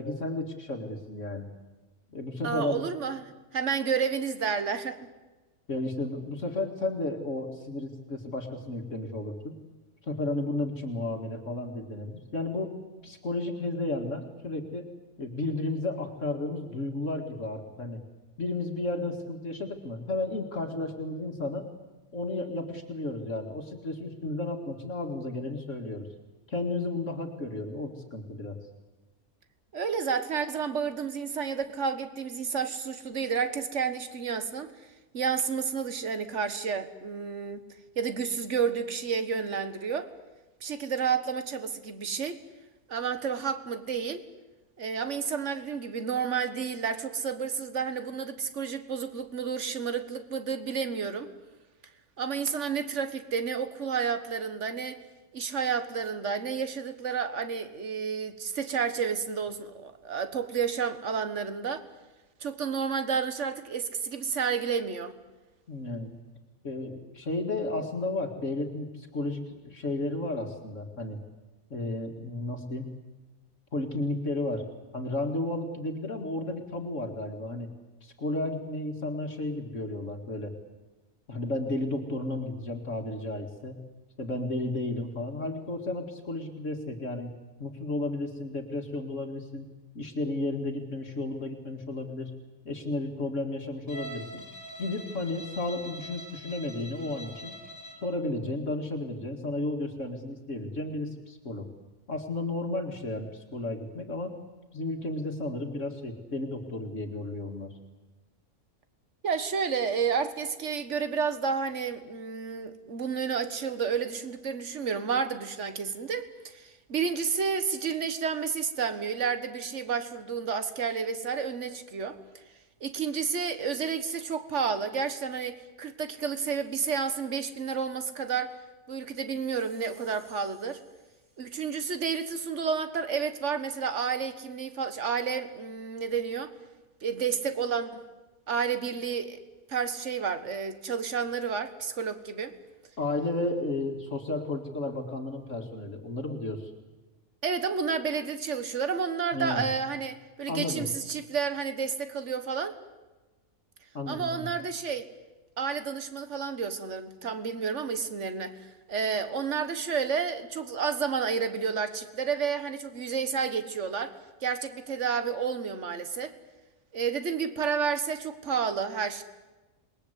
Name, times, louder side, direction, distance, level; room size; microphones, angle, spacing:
voice 1, 0.0-1.5 2.1-2.8 5.7-9.6 10.0-12.7 13.0-14.9 15.2-18.0 18.4-21.7 22.1-26.1 26.5-28.6 65.7-66.1 66.6-71.2 71.7-72.9 73.7-74.7 74.9-77.7 78.0-80.5 81.3-83.8 84.2-87.3 87.6-89.7 89.9-92.3 92.7-94.5 94.8-97.6 98.0-101.7 102.1-104.3 104.7-107.8 143.0-146.7 149.3-149.7 150.5-150.9 153.9-154.5, left 2 dB, 60° left, 2.5 m, -33 dB
voice 2, 2.4-5.0 29.7-34.7 35.1-37.6 38.0-40.1 40.6-42.4 42.9-44.2 44.8-51.3 52.2-55.0 55.3-61.9 62.4-65.2 109.2-122.2 122.8-128.5 128.9-130.8 131.4-136.5 137.0-138.0 138.5-139.4 139.7-142.6 147.4-152.8 154.1-155.1 155.6-166.3 166.9-169.2, right 6 dB, 55° right, 1.8 m, -30 dB
Bowed string instrument, 93.9-98.1, equal, 10° left, 6.4 m, -44 dB
sound 1, 129.2-131.8, equal, 10° right, 7.5 m, -60 dB
28.0 x 21.0 x 8.2 m
omnidirectional pair, 1.5 m